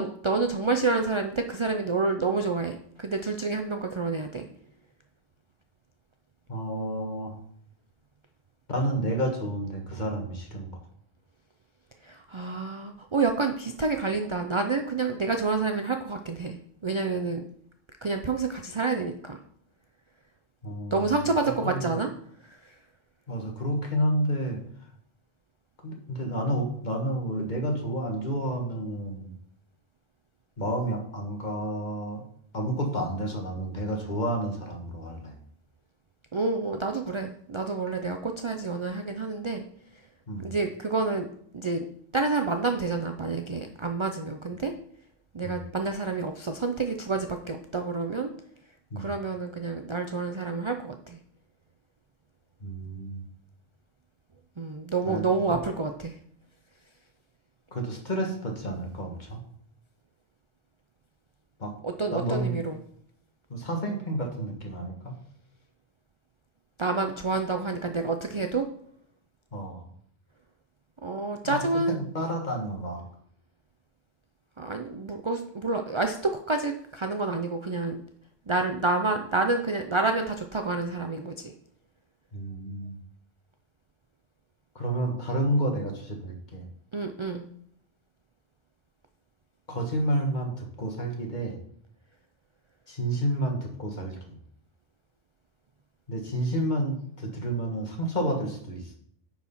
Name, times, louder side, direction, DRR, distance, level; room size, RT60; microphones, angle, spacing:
voice 1, 0.0-4.5 12.0-17.4 18.0-19.4 20.9-22.1 36.3-39.6 40.4-41.3 41.5-41.9 42.1-44.7 45.3-48.3 49.0-51.2 54.6-56.2 61.8-62.8 66.8-68.7 71.0-72.0 74.6-78.0 78.5-81.5 86.9-87.5, right 3 dB, 35° right, 5 dB, 0.5 m, -28 dB
voice 2, 6.5-7.3 8.7-10.7 20.6-21.3 21.6-22.0 23.3-24.6 25.8-29.3 30.6-32.2 32.5-35.3 40.3-40.5 45.4-45.6 48.9-49.1 52.6-53.2 55.0-55.6 57.7-59.4 61.6-61.7 62.1-62.6 63.5-65.1 69.5-69.9 71.4-71.6 71.9-73.0 82.3-82.9 84.7-86.7 89.7-91.6 92.9-94.4 96.1-99.0, right 1 dB, 40° left, 2 dB, 1.6 m, -30 dB
9.6 x 4.7 x 5.6 m, 0.66 s
omnidirectional pair, 1.2 m